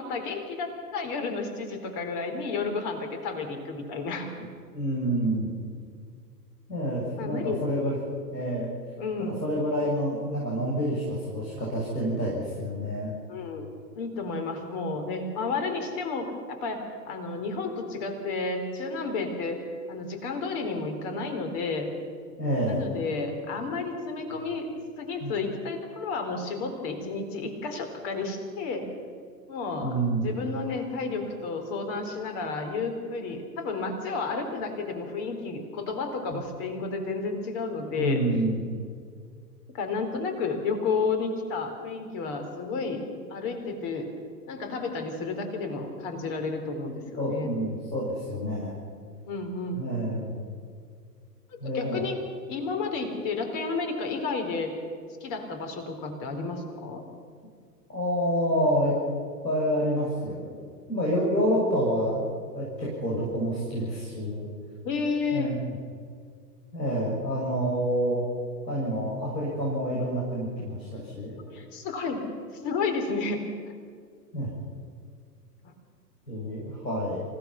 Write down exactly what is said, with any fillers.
まあ元気だったら夜のしちじとかぐらいに夜ご飯だけ食べに行くみたいな。うん。まあ無理する。えー、うん、それぐらいのなんかのんびりした過ごし方してみたいですよね。うん、いいと思います。もうね、回るにしてもやっぱりあの日本と違って中南米ってあの時間通りにもいかないので、えー、なのであんまり詰め込みすぎず行きたいところはもう絞っていちにちいっかしょとかにして。もう自分のね、体力と相談しながらゆっくり、多分街を歩くだけでも雰囲気、言葉とかもスペイン語で全然違うので、だからなんとなく旅行に来た雰囲気はすごい歩いてて、なんか食べたりするだけでも感じられると思うんですよね。うん、そうですよね。うんうん。えー、逆に今まで行ってラテンアメリカ以外で好きだった場所とかってありますか？ああ。いっぱいありますよ。まあ、ヨーロッパは結構どこも好きですし、えーえーえー、あの他にもアフリカもいろんな国来ましたし、すごい、すごいですね。ね、はい。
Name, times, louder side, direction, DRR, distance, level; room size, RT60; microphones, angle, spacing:
voice 1, 0.0-4.3 7.2-7.9 9.0-9.4 13.3-13.7 13.9-19.6 19.9-21.9 22.6-24.7 25.0-28.9 29.5-30.0 30.2-38.2 39.7-43.0 43.3-44.1 44.5-47.5 49.3-49.8 51.5-52.2 52.5-54.8 55.2-57.0 61.2-61.3 64.8-65.5 71.5-72.2 72.5-73.4 75.6-75.7, left 4 dB, 35° left, 5 dB, 4.1 m, -31 dB
voice 2, 4.7-5.5 6.7-7.9 8.3-8.7 9.4-13.1 22.4-22.8 25.2-25.3 29.8-30.4 36.3-36.4 38.0-38.7 47.2-48.7 49.7-50.5 51.6-52.0 57.9-58.9 59.4-60.6 60.9-64.5 65.3-65.7 66.7-68.2 68.7-71.4 74.3-74.5 76.3-77.2, equal, 90° left, -5 dB, 7.1 m, -28 dB
28.5 x 17.0 x 5.9 m, 2.2 s
figure-of-eight pair, 115°, 49 cm